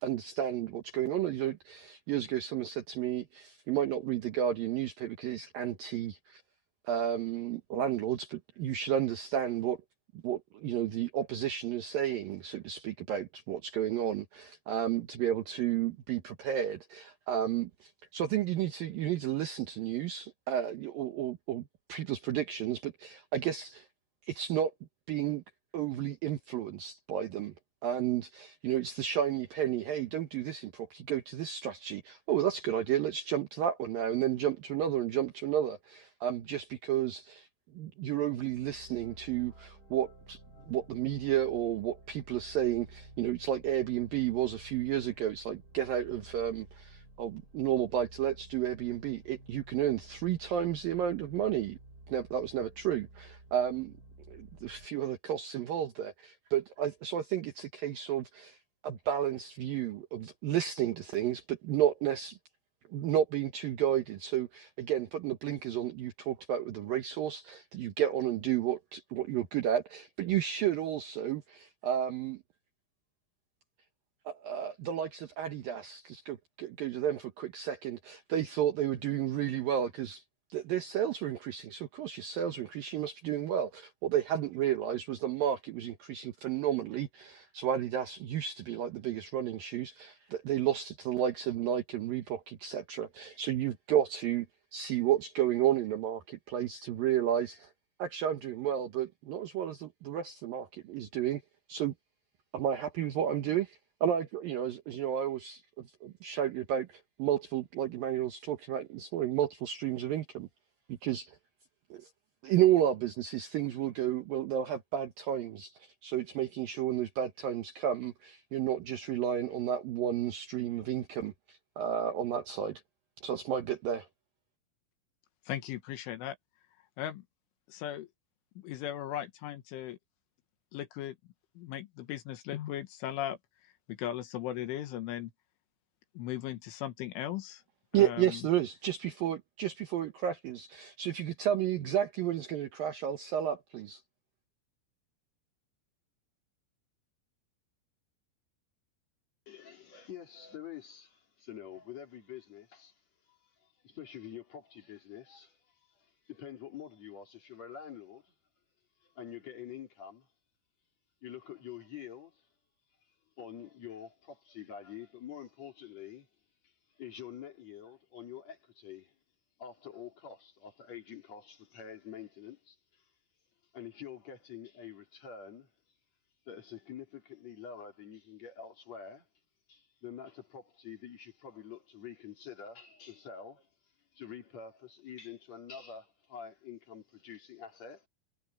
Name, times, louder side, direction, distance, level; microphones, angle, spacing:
voice 1, 0.0-6.4 6.8-9.8 10.2-23.9 24.2-24.7 25.1-25.4 25.7-27.5 27.8-37.5 37.7-40.4 40.7-51.8 52.1-53.9 54.3-58.6 58.8-62.4 62.9-72.4 74.3-80.2 80.5-94.5 94.7-97.7 98.0-101.4 101.7-101.9 102.5-110.5 110.9-111.4 111.9-112.1 112.4-122.8 123.2-124.1 137.9-144.0, right 10 dB, 70° right, 2.2 m, -32 dB
sound 1, 38.4-54.9, right 2 dB, 20° right, 6.2 m, -54 dB
voice 2, 125.5-126.4 127.0-127.2 127.7-128.1 128.6-130.0 130.7-131.2 131.6-133.4 133.9-135.3 136.2-137.6 137.9-138.5, left 12 dB, 80° left, 4.0 m, -37 dB
voice 3, 149.5-152.9 153.3-155.6 156.3-158.3 159.0-160.3 161.2-162.4 163.4-166.3 167.0-169.1 169.6-173.0 173.7-175.7 176.5-179.2 179.7-183.7 184.1-188.1, left 8 dB, 40° left, 3.3 m, -47 dB
omnidirectional pair, 5.6 m